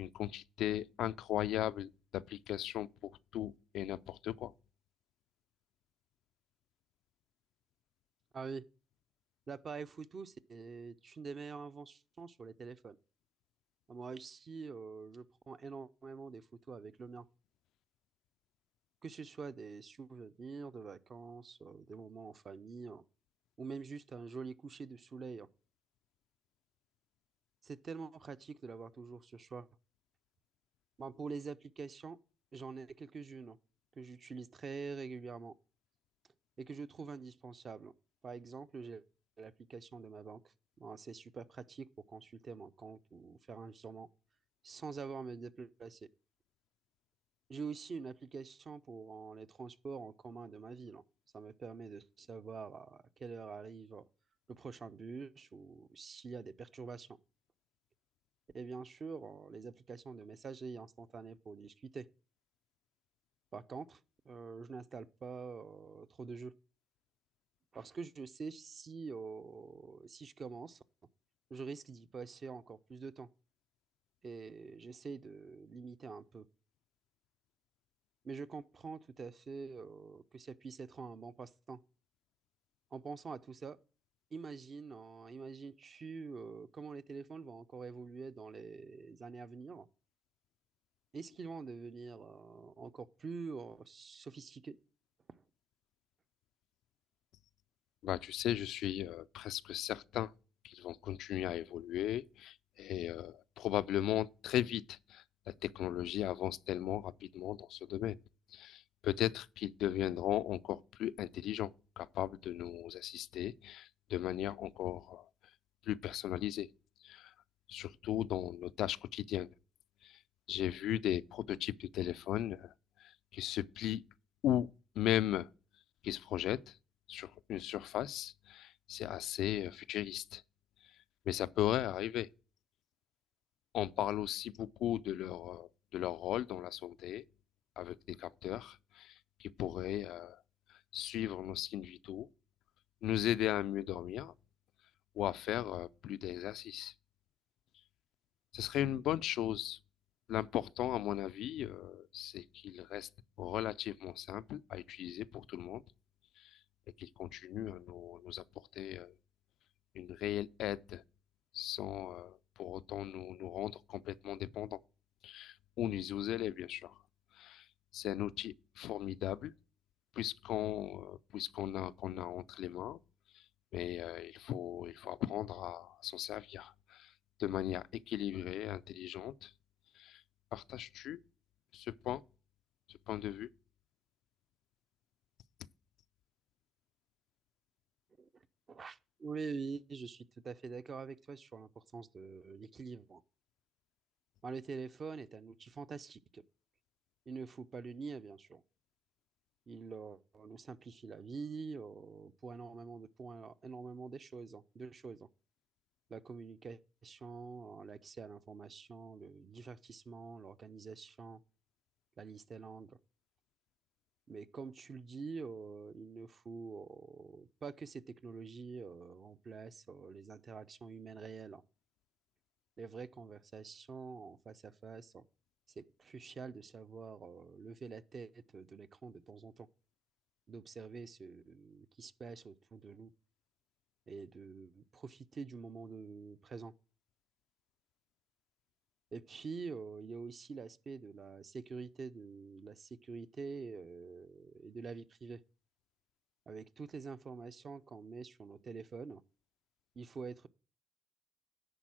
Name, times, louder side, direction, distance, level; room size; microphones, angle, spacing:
voice 1, 0.0-4.5 98.0-100.3 100.6-108.2 108.5-115.3 115.9-116.7 117.0-117.3 117.7-119.5 120.0-120.2 120.5-122.7 123.0-124.0 124.4-124.7 125.0-125.5 126.0-126.8 127.1-130.4 131.3-132.3 133.7-137.2 137.8-140.4 140.9-142.3 143.0-144.3 145.2-146.9 148.5-149.8 150.3-153.1 153.4-155.8 156.4-156.6 157.0-159.1 159.9-161.0 161.5-164.8 165.2-167.0 167.3-167.7 167.9-169.5 170.2-173.0 173.3-173.4 173.7-177.1 177.4-179.5 180.0-180.2 180.5-181.2 181.7-182.2 183.1-183.5, left 12 dB, 85° left, 0.3 m, -37 dB
voice 2, 8.3-8.6 9.5-13.0 13.9-17.3 19.0-23.0 23.6-25.5 27.6-29.7 31.0-32.2 32.5-33.6 34.0-35.5 36.6-37.9 38.2-39.0 39.4-44.1 44.6-46.1 47.5-51.0 51.3-54.0 54.5-57.2 58.5-62.1 63.5-66.5 67.7-70.8 71.5-73.3 74.2-76.5 78.2-81.8 82.9-83.8 84.3-89.9 91.1-94.8 95.3-95.4 188.2-188.3 188.7-193.2 194.4-196.4 197.3-198.6 199.7-205.3 206.1-211.4 212.2-213.0 214.3-221.6 222.8-225.2 225.8-229.7 230.5-233.1 234.1-236.7 239.1-245.4 246.5-249.2 250.0-250.5, right 5 dB, 45° right, 0.6 m, -46 dB
10.0 x 4.2 x 6.1 m
cardioid pair, 90°, 0 cm